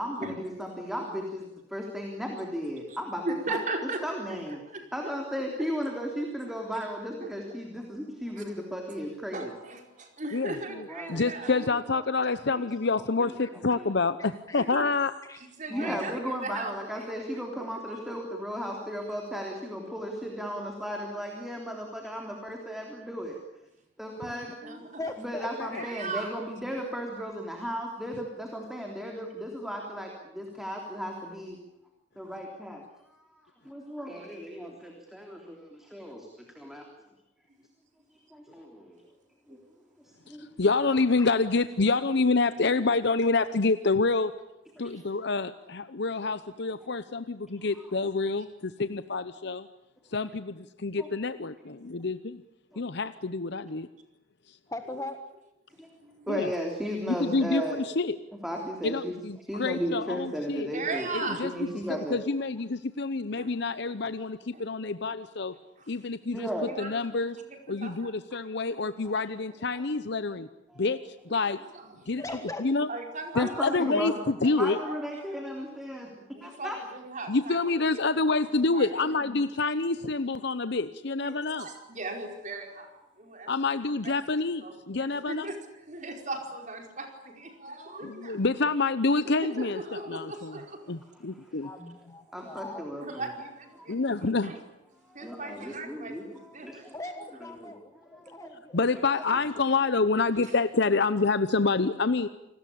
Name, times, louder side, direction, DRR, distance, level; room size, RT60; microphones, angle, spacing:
voice 1, 0.0-4.6 4.9-9.5 10.7-12.0 12.3-12.7 13.0-13.9 15.7-23.4 24.0-24.8 25.2-31.6 32.1-33.2 33.6-36.3 36.5-36.9 38.3-39.0 39.5-39.6 40.3-40.5 40.8-40.9 44.8-44.9 46.8-46.9 47.6-47.7 51.0-51.1 52.7-52.8 55.8-55.9 56.3-57.8 58.4-59.2 59.5-61.1 61.4-62.2 64.2-64.3 66.3-66.7 68.3-68.4 69.0-69.1 69.7-69.9 70.7-70.9 73.3-74.2 74.6-76.8 79.0-79.3 91.3-91.7 92.3-93.3 93.7-94.0 95.0-96.9 97.4-98.6 98.9-99.0, equal, ahead, 1 dB, 3.4 m, -36 dB
voice 2, 3.2-4.2 4.7-4.8 6.4-6.5 7.2-7.3 8.4-8.5 9.3-11.6 14.6-14.8 15.6-17.1 24.6-25.1 25.7-26.3 39.5-39.6 56.0-56.3 60.6-61.4 63.4-63.5 64.5-64.6 65.8-65.9 66.6-67.4 67.7-68.0 71.3-72.2 72.9-74.6 74.9-75.0 76.3-78.4 78.7-79.0 81.2-82.9 83.2-83.5 84.0-84.1 84.6-84.7 85.0-85.6 85.9-88.4 89.4-90.8 93.0-94.6 95.1-96.8 100.4-100.5, right 2 dB, 40° right, 4 dB, 4.9 m, -38 dB
voice 3, 10.3-15.1 25.6-25.8 40.3-44.3 44.8-49.7 50.1-52.4 52.8-53.9 54.5-54.6 56.3-56.5 57.1-58.2 58.8-60.7 61.1-61.5 61.9-65.5 65.9-66.5 66.8-67.4 67.7-70.5 70.8-71.6 72.1-72.2 72.6-72.9 73.4-74.8 77.3-81.7 83.5-85.5 88.0-89.8 90.1-90.6 90.9-91.7 93.9-94.5 98.7-102.3, left 3 dB, 60° left, 13 dB, 0.8 m, -27 dB
voice 4, 14.2-14.6 15.3-15.4 15.7-16.2 25.0-25.5 41.2-41.3 54.7-55.2 72.2-72.7 91.6-92.9 96.9-98.8 99.1-99.5, left 2 dB, 15° left, 6 dB, 1.5 m, -40 dB
29.0 x 20.0 x 8.6 m, 0.91 s
head